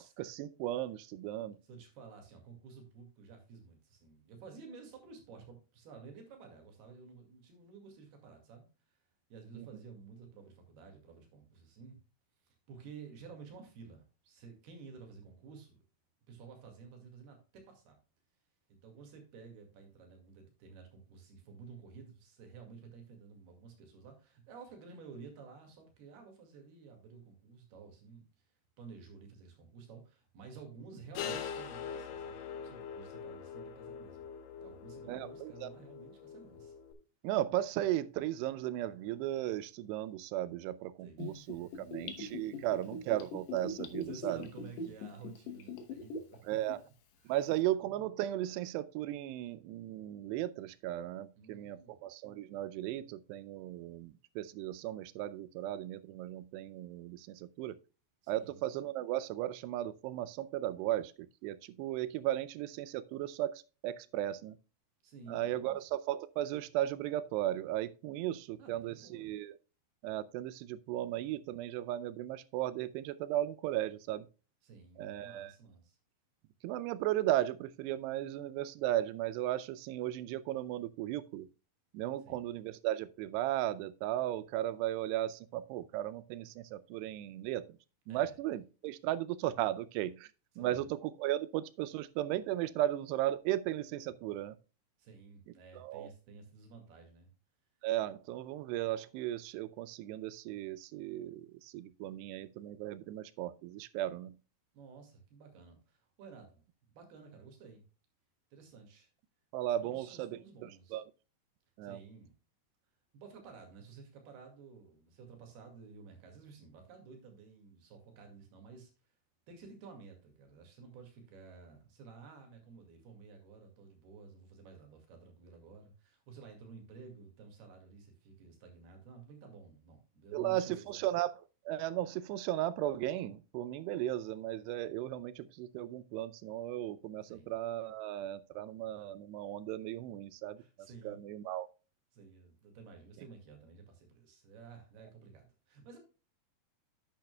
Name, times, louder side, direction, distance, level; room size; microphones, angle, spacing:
voice 1, 0.0-1.6 9.6-9.7 35.1-35.7 37.2-44.4 46.5-46.8 47.3-57.8 58.3-61.1 61.4-64.6 65.3-69.5 70.0-74.3 75.0-75.5 76.6-81.5 81.9-87.7 88.1-90.3 90.6-94.6 95.8-96.1 97.8-104.3 109.5-110.3 110.9-111.0 111.8-112.0 130.3-131.3 131.7-140.6 141.0-141.7, right 13 dB, 90° right, 2.7 m, -36 dB
voice 2, 1.6-9.0 9.3-12.0 12.5-15.8 16.3-18.0 18.7-28.2 28.8-34.3 34.6-36.8 41.0-41.3 41.8-42.0 42.6-42.9 44.1-46.8 47.2-47.6 51.4-52.1 58.2-58.6 65.0-65.8 68.6-69.3 74.6-76.0 82.2-82.5 88.1-88.3 90.5-90.8 95.0-97.3 104.7-106.6 106.9-107.8 108.5-109.1 109.8-111.0 111.8-112.4 113.1-118.9 119.5-131.1 137.3-137.5 140.6-141.2 142.1-146.0, right 5 dB, 70° right, 4.0 m, -53 dB
sound 1, 31.1-36.9, left 7 dB, 70° left, 2.7 m, -43 dB
Gurgling / Bathtub (filling or washing), 41.2-46.3 46.7-46.8, left 2 dB, 85° left, 1.5 m, -41 dB
10.0 x 8.7 x 2.3 m
omnidirectional pair, 4.7 m